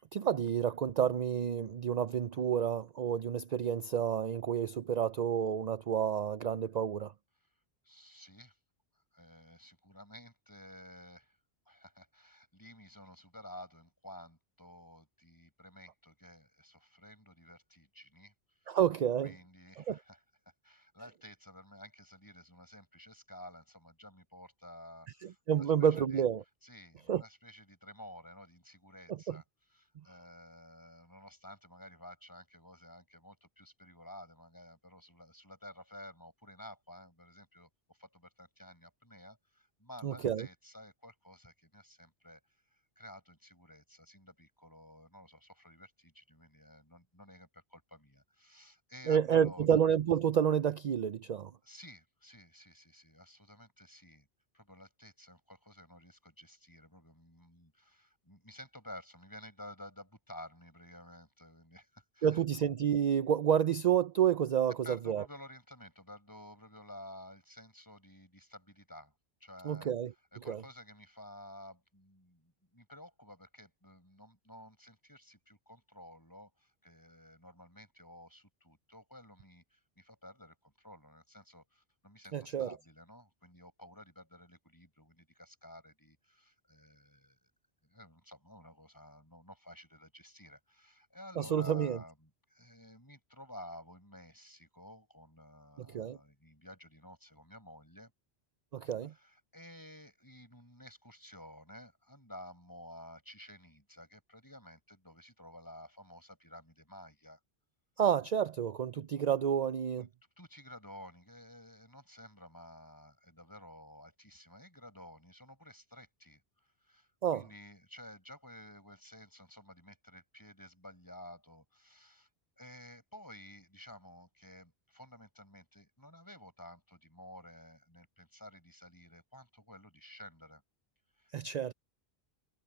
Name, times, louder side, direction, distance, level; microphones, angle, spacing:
voice 1, 0.1-7.1 18.7-19.3 19.9-20.0 25.5-26.4 27.1-27.2 29.1-29.4 40.0-40.5 49.1-51.5 62.2-65.2 69.6-70.1 70.5-70.6 82.3-82.7 91.4-92.0 95.8-96.2 98.7-99.1 108.0-110.1 117.2-117.5 131.3-131.7, right 8 dB, 50° right, 0.6 m, -30 dB
voice 2, 7.8-8.6 9.1-11.4 11.7-18.3 18.6-18.8 19.2-20.2 20.6-26.2 26.6-29.4 29.7-42.4 43.0-49.8 51.6-54.3 54.5-62.4 64.8-69.1 69.4-69.9 70.3-87.4 87.8-98.1 99.0-107.4 110.0-110.1 110.4-116.4 116.8-122.3 122.6-130.6 131.2-131.4, left 1 dB, 20° left, 8.1 m, -53 dB
omnidirectional pair, 1.0 m